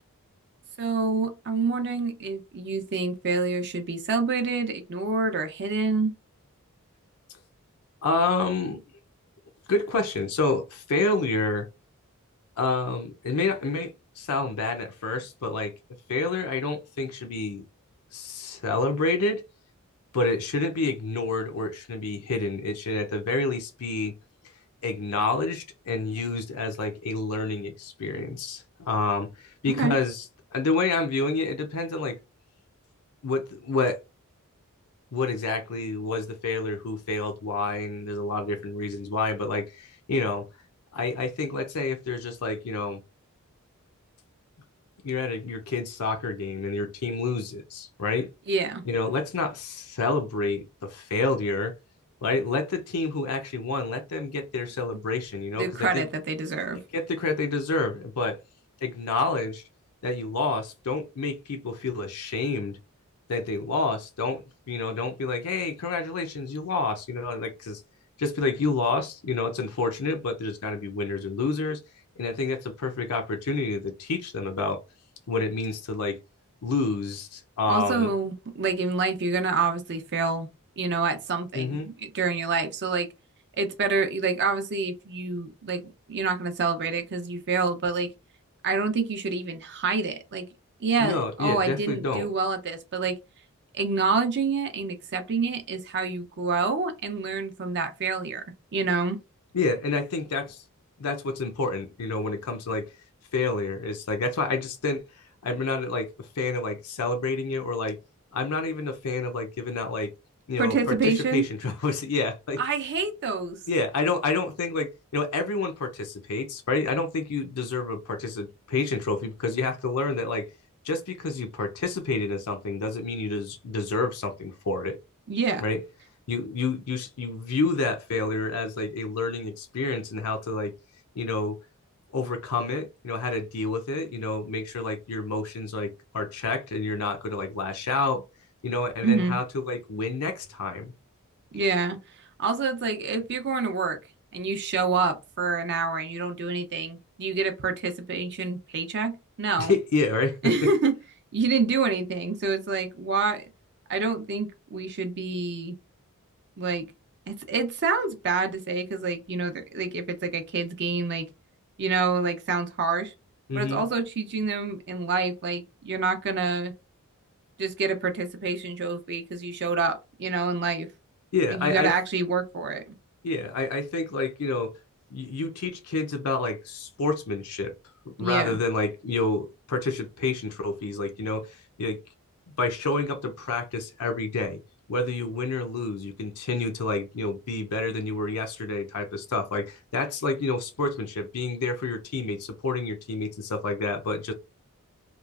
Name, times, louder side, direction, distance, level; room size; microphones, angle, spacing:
voice 1, 0.8-6.1 29.7-30.0 48.5-48.8 54.9-55.0 55.6-56.8 77.7-80.5 80.8-83.1 83.6-88.1 88.6-90.5 90.8-93.2 93.7-98.4 98.7-99.2 110.6-111.5 112.6-113.6 125.3-125.6 139.0-139.4 141.5-142.0 142.4-144.0 144.3-149.7 150.4-150.9 151.3-153.5 153.9-155.7 156.6-156.9 157.3-161.2 161.8-163.1 163.5-166.7 167.6-170.9 171.5-172.9 178.2-178.6, right 4 dB, 50° right, 0.6 m, -27 dB
voice 2, 8.0-8.8 9.7-11.7 12.6-15.7 16.1-17.6 18.1-19.4 20.1-24.1 24.8-30.2 30.5-32.2 33.2-34.0 35.1-40.5 40.9-43.0 45.0-48.3 48.9-51.7 52.2-55.7 55.9-56.0 56.9-58.4 58.8-59.6 60.0-62.8 63.3-67.8 68.2-71.8 72.2-74.8 75.3-76.2 76.6-78.1 81.5-81.9 91.0-92.2 99.5-100.6 101.0-102.9 103.3-105.0 105.4-108.0 108.3-110.1 110.5-112.6 113.7-120.5 120.8-125.0 125.6-125.8 126.3-130.7 131.2-131.6 132.1-138.2 138.6-140.9 149.6-150.4 163.5-163.8 171.3-171.9 173.2-174.7 175.1-177.7 178.1-181.5 181.8-182.0 182.6-184.6 184.9-194.3, left 3 dB, 85° left, 0.6 m, -28 dB
3.0 x 2.3 x 2.4 m
head